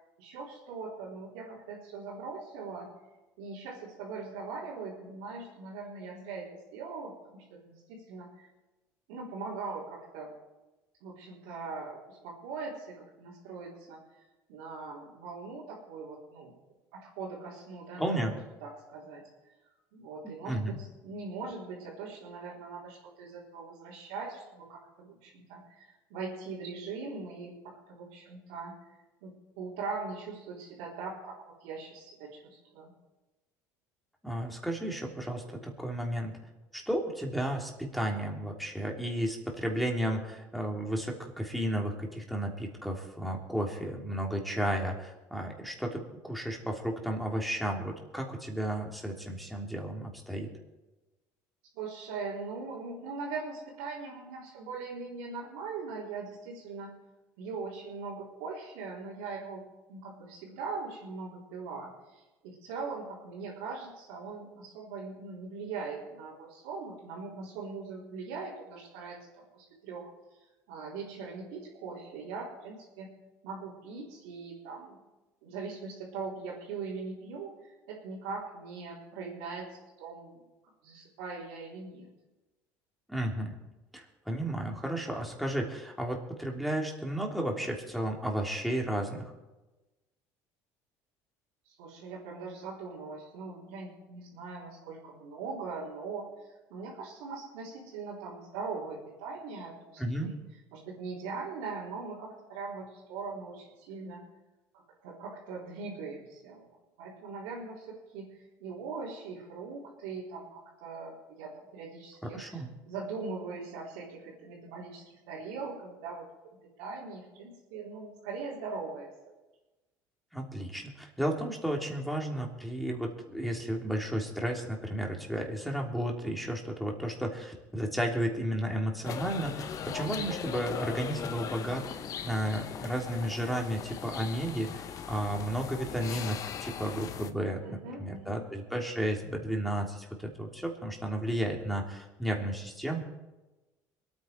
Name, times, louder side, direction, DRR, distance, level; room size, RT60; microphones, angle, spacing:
voice 1, 0.2-2.9 3.4-8.5 9.1-10.3 11.0-14.0 14.5-16.5 16.9-19.3 19.9-28.8 29.2-32.9 51.7-57.0 57.4-59.6 59.9-73.1 73.4-75.0 75.4-80.4 80.8-82.1 91.7-100.4 100.7-104.2 104.7-106.7 107.0-116.3 116.8-119.3 137.6-138.4, right 4 dB, 85° right, -8 dB, 4.0 m, -41 dB
voice 2, 18.0-18.3 20.2-20.8 34.2-36.4 36.7-50.5 83.1-83.5 83.9-89.3 100.0-100.3 112.3-112.7 120.3-143.0, right 1 dB, ahead, 1 dB, 3.2 m, -33 dB
Japan Tokyo Train Station Footsteps Melodies, 129.0-137.3, left 8 dB, 50° left, 1.0 m, -39 dB
24.0 x 9.4 x 4.7 m, 1.1 s
supercardioid pair, 100°, 8 cm